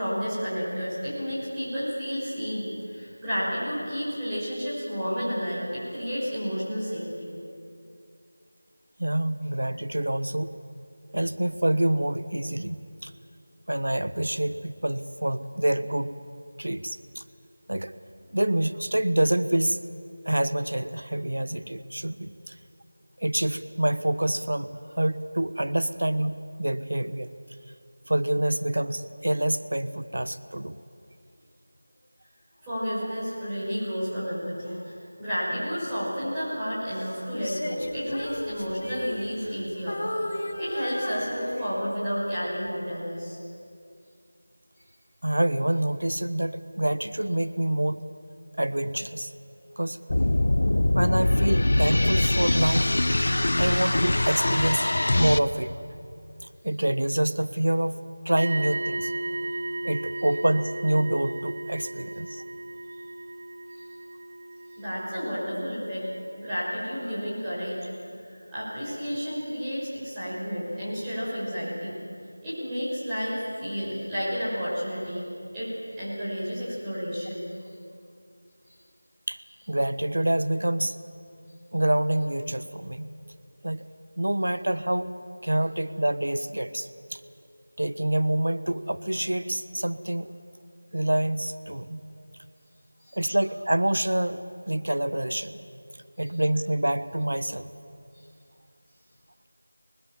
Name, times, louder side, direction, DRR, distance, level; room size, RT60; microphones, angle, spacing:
voice 1, 0.0-7.3 32.6-40.0 40.6-43.4 63.7-63.8 64.8-66.1 66.4-67.8 68.2-72.0 72.4-75.2 75.5-77.5 78.7-78.8 93.1-93.2 98.1-98.2, equal, 5° right, -13 dB, 6.1 m, -31 dB
voice 2, 9.0-10.6 11.1-13.1 13.7-16.2 16.6-17.2 17.7-17.9 18.3-19.8 20.2-22.5 23.2-27.3 28.1-30.8 45.2-48.1 48.6-49.3 49.8-50.0 50.9-52.9 53.5-55.7 56.6-59.1 59.8-62.4 79.3-79.4 79.7-81.0 81.7-83.1 83.6-83.9 84.2-85.1 85.4-87.2 87.8-90.3 90.9-92.0 93.1-95.6 96.2-97.7, right 1 dB, 80° right, 12 dB, 1.1 m, -27 dB
Female singing, 37.3-39.6 39.9-41.9 42.4-42.7, left 1 dB, 40° left, 3.1 m, -34 dB
sound 1, 50.1-55.4, left 1 dB, 60° left, 0.8 m, -23 dB
sound 2, 58.4-66.2 66.5-66.8, right 2 dB, 25° right, 2.1 m, -36 dB
25.5 x 20.0 x 7.4 m, 2.5 s
figure-of-eight pair, 175°, 0 cm